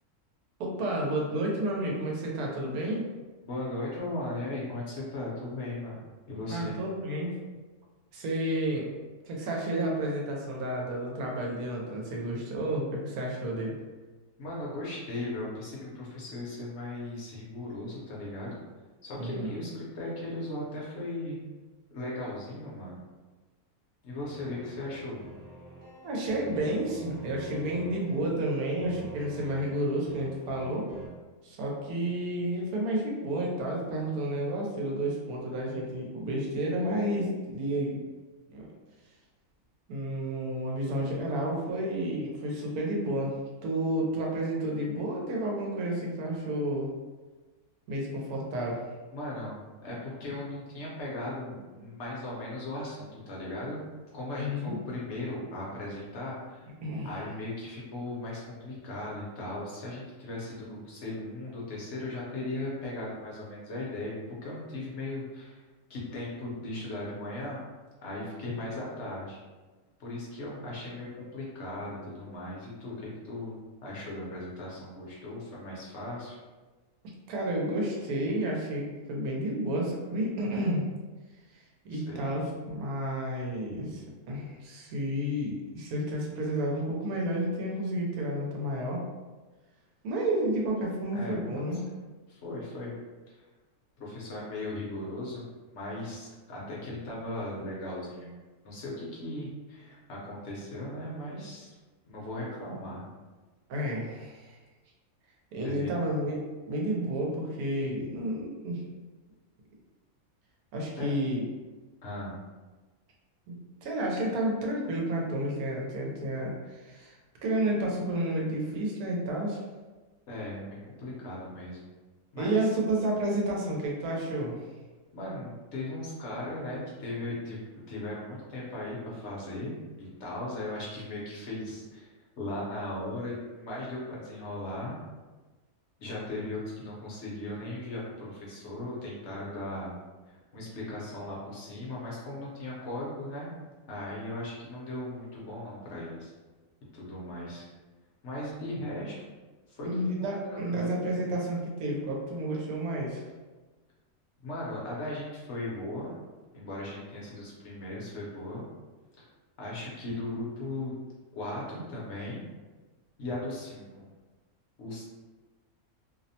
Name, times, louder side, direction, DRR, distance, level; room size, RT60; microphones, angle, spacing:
voice 1, 0.6-3.0 6.5-7.4 8.1-8.9 9.3-13.7 19.2-19.7 26.0-30.9 31.4-38.0 38.5-38.7 39.9-43.3 43.6-46.9 47.9-48.8 54.4-54.8 56.8-57.1 77.3-80.8 81.8-89.0 90.0-91.8 103.7-104.6 105.5-106.4 106.7-108.8 110.7-111.5 113.5-113.6 113.8-117.2 117.4-119.6 122.4-124.6 149.8-153.3, right 1 dB, 80° right, -1 dB, 1.1 m, -31 dB
voice 2, 3.4-6.0 6.3-6.8 14.4-18.6 19.0-21.4 21.9-23.0 24.0-25.2 49.1-53.8 54.1-56.6 57.0-64.1 64.4-65.6 65.9-67.6 68.0-69.4 70.0-76.4 81.9-82.3 91.1-91.4 91.7-91.8 92.3-93.0 94.0-95.4 95.7-98.3 98.6-101.7 102.1-103.0 105.6-105.9 111.0-111.1 112.0-112.4 120.3-121.8 122.3-122.7 125.1-132.1 132.4-135.0 136.0-139.9 140.3-143.5 143.9-146.3 146.9-147.7 148.2-149.1 149.7-150.9 154.4-156.1 156.5-158.7 159.2-159.3 159.6-160.9 161.4-162.4 163.2-163.9 164.8-165.0, left 1 dB, 60° left, -5 dB, 0.9 m, -37 dB
sound 1, 24.2-31.1, right 1 dB, 60° right, 0.8 m, -46 dB
2.7 x 2.0 x 2.7 m, 1.3 s
omnidirectional pair, 1.5 m